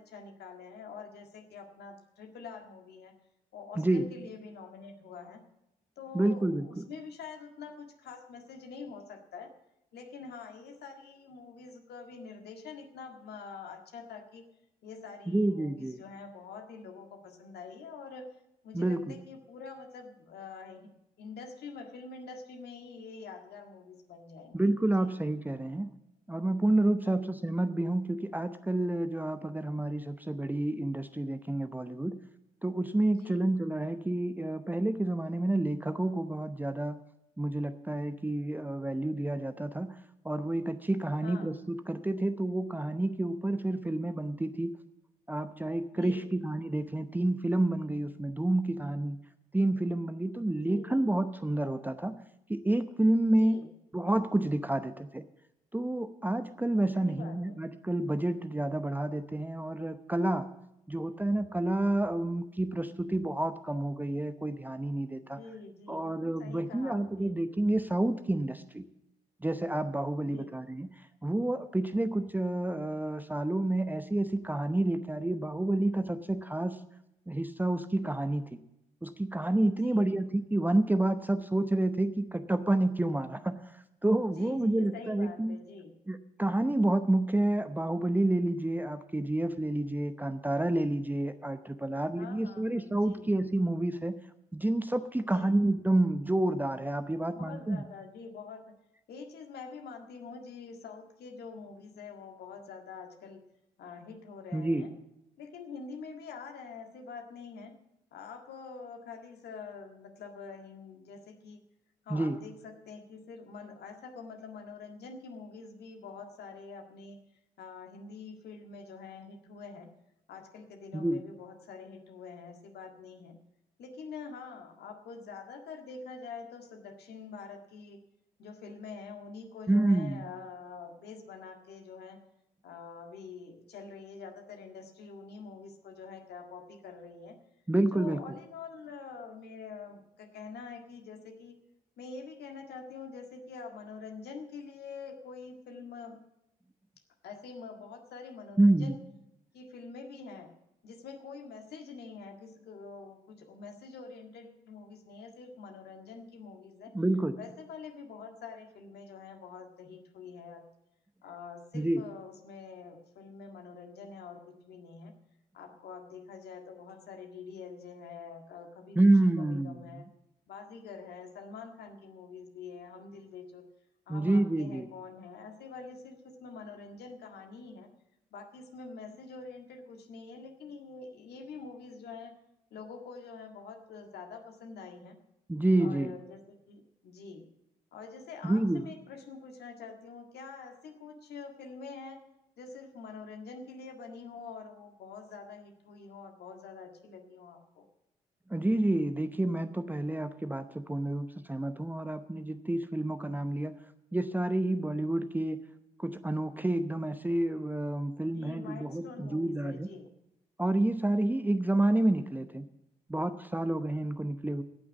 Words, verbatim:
अच्छा निकाले हैं और जैसे कि अपना ट्रिपल आर मूवी है, वो जी, ऑस्कर के लिए भी नॉमिनेट हुआ है। तो बिल्कुल, बिल्कुल। उसमें भी शायद उतना कुछ ख़ास मैसेज नहीं हो सकता है। लेकिन हाँ, ये सारी मूवीज़ का भी निर्देशन इतना म अच्छा था कि ये जी, सारी जी, जी। मूवीज़ जो हैं बहुत ही लोगों को पसंद आई है और मुझे लगता बिल्कुल। है कि ये पूरा मतलब अ, हि इंडस्ट्री में फ़िल्म इंडस्ट्री में ही ये यादगार मूवीज़ बन जाएँगी। बिल्कुल, आप जी। सही कह रहे हैं और मैं पूर्ण रूप से आपसे सहमत भी हूँ क्योंकि आजकल जो आप अगर हमारी सबसे बड़ी इंडस्ट्री देखेंगे बॉलीवुड, तो उसमें एक जी। चलन चला है कि अ, पहले के ज़माने में ना लेखकों को बहुत ज़्यादा मुझे लगता है कि अ, वैल्यू दिया जाता था और वो एक अच्छी कहानी हाँ। प्रस्तुत करते थे, तो वो कहानी के ऊपर फिर फ़िल्में बनती थी। आप चाहे जी, क्रिश की कहानी देख लें, तीन फ़िल्म बन गई उसमें, धूम की कहानी, तीन फ़िल्म बन गई, तो जी, लेखन बहुत सुंदर होता था कि एक फ़िल्म में जी, बहुत कुछ दिखा देते थे। तो आजकल वैसा सही नहीं बात है, है। आजकल बजट ज़्यादा बढ़ा देते हैं और कला जो होता है ना, कला अम, की प्रस्तुति बहुत कम हो गई है, कोई ध्यान ही नहीं देता। जी, जी, और सही वही कहा आप अगर आपने। देखेंगे साउथ की इंडस्ट्री जैसे आप बाहुबली जी, बता रहे हैं, वो पिछले कुछ अ अ, सालों में ऐसी-ऐसी कहानी लेके आ रही है, बाहुबली का सबसे ख़ास हिस्सा उसकी कहानी थी। उसकी कहानी इतनी जी, बढ़िया थी कि वन के बाद सब सोच रहे थे कि कटप्पा ने क्यों मारा? तो वो जी, मुझे जी, सही लगता है बात कि है। जी, अ, कहानी बहुत मुख्य है, बाहुबली ले लीजिए, आप केजीएफ ले लीजिए, कांतारा ले लीजिए अ, ट्रिपल आर ले हाँ, लीजिए, हाँ, सारे साउथ जी, की ऐसी मूवीज़ हैं, जिन सब की जी। कहानी एकदम जोरदार है। आप ये बात बहुत मानते हैं? ज़्यादा जी, बहुत ये चीज़ मैं भी मानती हूँ जी, साउथ के जो मूवीज़ हैं वो बहुत ज़्यादा आजकल अ, हिट हो रहे जी। हैं। लेकिन हिंदी में भी आ रहे हैं, ऐसी बात नहीं है। आप अ, खाली स मतलब हिन जैसे कि हाँ, जी। आप देख सकते हैं कि सिर्फ़ मन ऐसा को मतलब मनोरंजन की मूवीज़ भी बहुत सारे अपने अ, हिंदी फ़ील्ड में जो है हिट हुए हैं। आजकल के दिनों जी। में भी बहुत सारे हिट हुए हैं, ऐसी बात नहीं है। लेकिन हाँ, आप ज़्यादातर देखा जाए तो स दक्षिण भारत की जो फ़िल्में हैं, उन्हीं को जो है हुँ। अ, बेस बना के जो है अ, अभी चल रही है। ज़्यादातर इंडस्ट्री उन्हीं मूवीज़ को जो है क कॉपी कर रही है। बिल्कुल, तो बिल्कुल। ऑल इन ऑल मेरा का कहना है कि जैसे कि मैं ये भी कहना चाहती हूँ जैसे कि अ, मनोरंजन के लिए कोई फ़िल्म ऐसे म बहुत सारी हुँ। मनोरंजन की फ़िल्में भी हैं, जिसमें कोई मैसेज नहीं है, किसी को कुछ मैसेज ओरिएंटेड मूवीज़ नहीं है, सिर्फ़ मनोरंजन की मूवीज़ हैं। बिल्कुल। वैसे वाले भी बहुत सारे फ़िल्में जो हैं बहुत हिट हुई है। अ, सिर्फ़ जी। उसमें फ़िल्म में मनोरंजन है और कुछ भी नहीं है। आपको अब देखा जाए तो बहुत सारे डीडीएलजे है, क कभी खुशी कभी गम है, हुँ। बाज़ीगर है, सलमान खान की मूवीज़ भी है, हम दिल दे चु हम जी, जी, आपके हैं जी। कौन है, ऐसे वाले सिर्फ़ इसमें मनोरंजन कहानी ही है। बाकी इसमें मैसेज ओरिएंटेड कुछ नहीं है, लेकिन ये ये भी मूवीज़ जो हैं, लोगों को जो है बहुत ज़्यादा पसंद आई हैं। जी, जी। और जैसे कि जी, और जैसे जी, आपसे जी। मैं एक प्रश्न पूछना चाहती हूँ, क्या ऐसी कुछ फ़िल्में हैं, जो सिर्फ़ मनोरंजन के लिए बनी हो और वो बहुत ज़्यादा हिट हुई हो और बहुत ज़्यादा अच्छी लगी हो आपको? जी, जी। देखिए, मैं तो पहले आपकी बात से पूर्ण रूप से सहमत हूँ और आपने जितनी इस फ़िल्मों का नाम लिया, ये सारे ही बॉलीवुड के कुछ अनोखे एकदम ऐसे अ, फ़िल्म जी, हैं जो बहुत माइलस्टोन मूवीज़ है। जोरदार है जी। और ये सारे ही एक ज़माने में निकले थे। बहुत साल हो गए हैं इनको निकले हुए।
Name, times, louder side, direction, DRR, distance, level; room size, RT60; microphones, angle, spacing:
voice 1, 0.0-3.1 3.5-5.4 6.0-9.5 9.9-14.4 14.8-18.3 18.6-20.9 21.2-24.7 25.0-25.1 27.0-27.3 33.1-33.5 41.2-41.5 45.9-46.3 50.5-51.1 53.3-53.7 56.9-57.6 65.2-67.3 70.2-70.6 79.7-80.2 84.2-85.9 92.1-93.3 95.2-95.6 97.3-98.7 99.1-103.4 103.8-104.9 105.4-107.7 108.1-111.6 112.0-117.2 117.6-119.9 120.3-123.3 123.8-128.0 128.4-132.2 132.6-137.4 137.9-141.6 142.0-146.2 147.2-149.0 149.5-150.5 150.8-156.9 157.4-160.6 161.2-165.1 165.5-169.0 169.4-170.1 170.5-173.6 174.1-177.9 178.3-182.3 182.7-185.2 185.8-187.5 187.9-192.2 192.6-197.8 208.2-210.1, left 5 dB, 55° left, 4 dB, 1.8 m, -46 dB
voice 2, 3.8-4.1 6.1-6.8 15.3-16.0 18.7-19.1 24.5-25.9 26.3-32.2 32.6-37.0 37.4-39.9 40.2-44.7 45.3-49.2 49.5-52.1 52.5-53.5 53.9-55.2 55.7-60.5 60.9-65.4 65.9-68.8 69.4-70.9 71.2-76.8 77.3-78.6 79.0-83.6 84.0-85.6 86.1-94.2 94.5-97.8 104.5-104.8 112.1-112.4 120.9-121.2 129.7-130.2 137.7-138.2 148.6-148.9 156.9-157.3 161.7-162.0 169.0-169.7 174.1-174.9 185.5-186.1 188.4-188.8 198.5-203.7 204.1-205.6 206.0-209.9 210.6-212.7 213.1-214.6, right 1 dB, 10° right, 9 dB, 0.8 m, -29 dB
17.0 x 6.1 x 8.1 m, 0.83 s
figure-of-eight pair, 40°, 19 cm